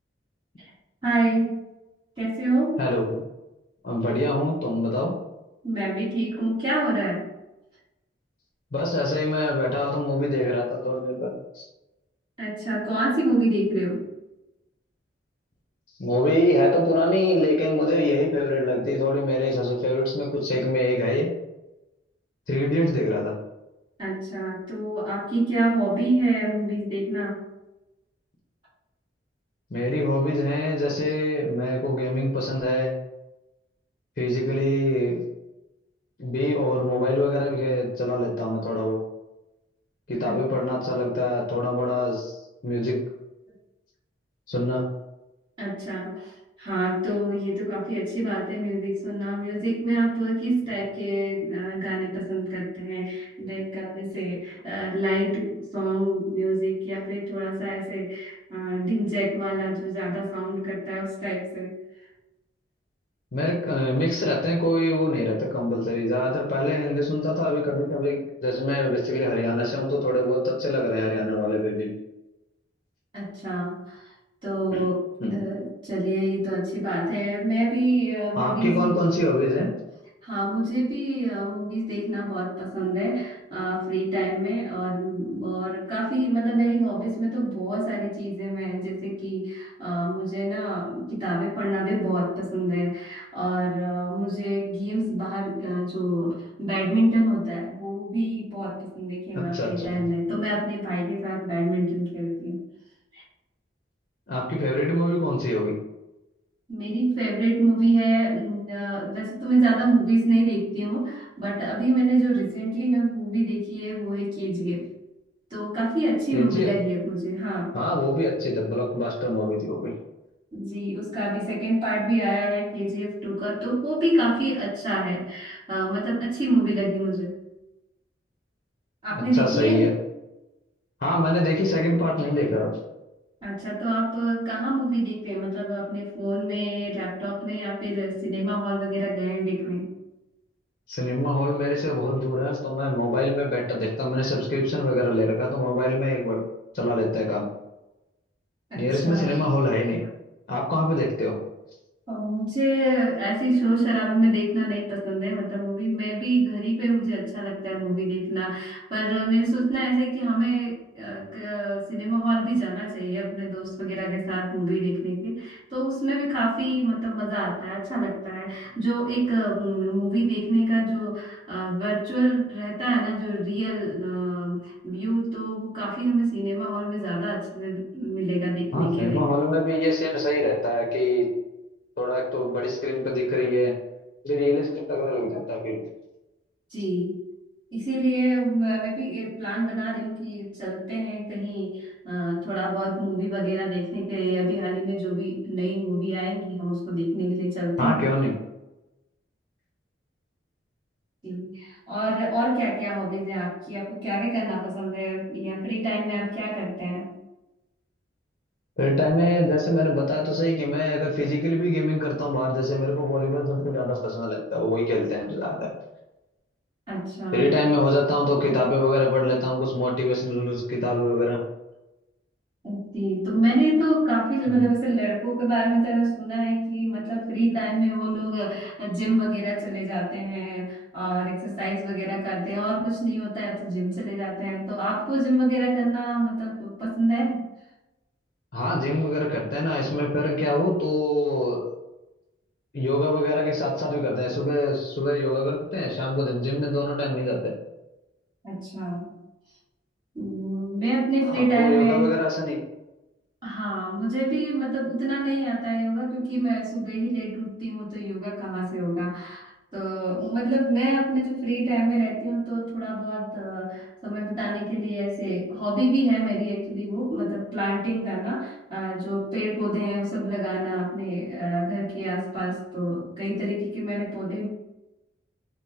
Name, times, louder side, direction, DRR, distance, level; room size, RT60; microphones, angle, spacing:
voice 1, 1.0-1.6 2.2-2.8 5.6-7.3 12.4-14.0 24.0-27.4 40.2-40.4 45.6-46.3 46.6-61.8 73.1-74.1 74.4-79.0 80.2-102.7 103.1-103.2 106.7-114.9 115.5-117.7 120.5-127.4 129.0-129.9 133.4-139.9 148.7-149.6 152.1-179.3 186.7-187.2 187.7-198.2 201.2-207.2 216.9-217.5 222.6-237.5 248.4-249.1 250.1-252.2 253.4-259.4 259.7-274.5, right 1 dB, 25° right, -10 dB, 1.2 m, -26 dB
voice 2, 2.8-3.2 3.8-5.1 8.7-11.7 16.0-21.3 22.5-23.4 29.7-33.0 34.2-35.2 36.2-39.0 40.1-42.3 42.6-43.0 44.5-44.9 63.3-71.9 74.7-74.8 75.2-75.5 78.4-79.7 99.3-100.0 104.3-105.7 116.3-116.7 117.7-119.9 129.1-129.9 131.0-132.7 140.9-146.4 146.7-147.5 148.8-150.0 150.5-151.4 178.7-181.3 182.0-183.7 184.2-185.8 197.8-198.3 208.8-215.7 217.3-221.4 224.5-224.7 238.5-241.7 242.7-247.5 251.2-252.6, left 1 dB, 45° left, -2 dB, 0.5 m, -24 dB
3.3 x 2.0 x 2.7 m, 0.92 s
head